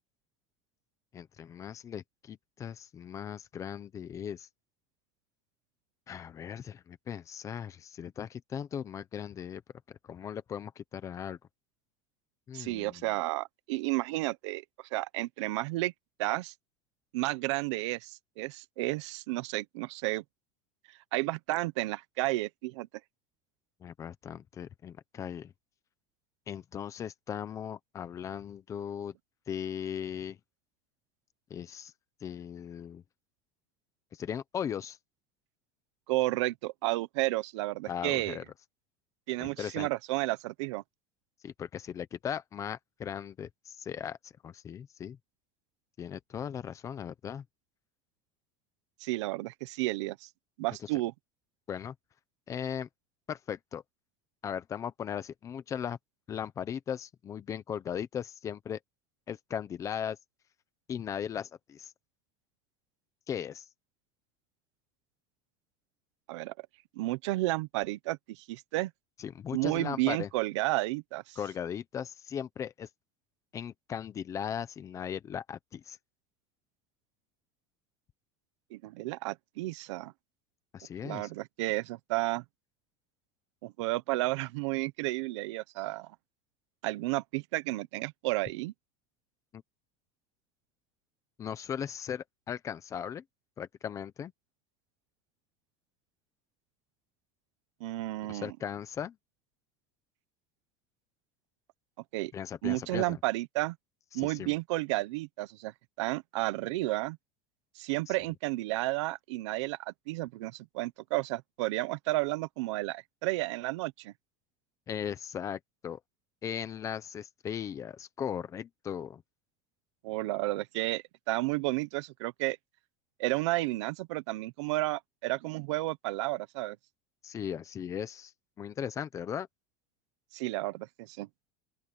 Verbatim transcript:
Entre más le quitas, más grande es. A ver, déjame pensar. Si le estás quitando, más grande es. Pero, pero ¿cómo le podemos quitar a algo? Sí, o Hmm, sea, i- imagínate, o sea, entre más le das, más grande es. Es, es, no sé, no sé, hay bastante en las calles, fíjate. es bastante en la calle. Entonces estamos hablando de este, que serían hoyos, Correcto, agujeros, la verdad es que agujeros. tiene Muy muchísima interesante. razón el acertijo. Sí, porque si le quita, más grande se hace. Oh, sí, sí, tiene toda la razón, la verdad. Sí, la verdad es que sí, Elías. Vas Entonces, tú. bueno, eh, perfecto. A ver, te vamos a poner así. Muchas las lamparitas, muy bien colgaditas, siempre escandiladas y nadie las atiza. ¿Qué es? A ver, a ver. Muchas lamparitas dijiste Sí, muchas muy bien lámparas colgaditas. colgaditas, siempre es encandiladas y nadie la atiza. Y nadie la atiza. Así La es. verdad es que eso está un juego de palabras muy increíble ahí. O sea, ¿alguna pista que me tengas por ahí? No suele ser alcanzable, prácticamente. No se Mm, alcanza. ok. Piensa, piensa, Muchas piensa. lamparitas Sí, muy sí. bien colgaditas. O sea, que están arriba, siempre Sí. encandilada y nadie la atiza porque no se pueden tocar. O sea, podríamos estar hablando como de la estrella en la noche. Exacto. En las estrellas, correcto. Oh, la verdad es que estaba muy bonito eso. Creo que era una adivinanza, pero también como era, era como un juego de palabras, ¿sabes? Sí, así es. Muy interesante, ¿verdad? Sí, la verdad es que sí.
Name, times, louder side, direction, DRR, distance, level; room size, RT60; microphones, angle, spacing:
voice 1, 1.1-4.5 6.1-9.6 10.1-11.4 12.5-13.1 23.8-25.5 26.5-29.1 29.5-30.4 31.5-31.9 32.2-33.0 34.1-35.0 37.9-38.4 39.4-39.9 41.4-45.2 46.0-47.4 51.7-51.9 52.5-52.9 53.3-53.8 54.4-56.0 56.3-58.8 59.3-60.2 60.9-61.9 63.3-63.7 69.2-70.3 71.4-72.9 73.5-76.0 80.7-81.3 89.5-89.6 91.4-93.2 93.6-94.3 98.3-99.2 102.3-103.2 104.1-104.6 108.1-108.2 114.9-116.0 116.4-119.2 127.2-128.3 128.6-129.5, left 8 dB, 20° left, 0.9 m, -38 dB
voice 2, 12.5-14.6 14.9-15.9 16.2-16.5 17.1-20.2 21.1-22.9 36.1-38.4 39.3-40.8 49.0-50.3 50.6-51.1 66.3-66.7 67.0-68.9 69.5-71.4 78.7-80.1 81.0-82.4 83.6-86.1 86.8-88.7 97.8-98.5 102.1-102.3 102.6-103.8 104.1-105.7 106.0-107.2 107.8-114.1 120.0-122.6 123.2-126.8 130.3-131.3, right 20 dB, 80° right, 1.1 m, -32 dB
open air
cardioid pair, 175°, 15 cm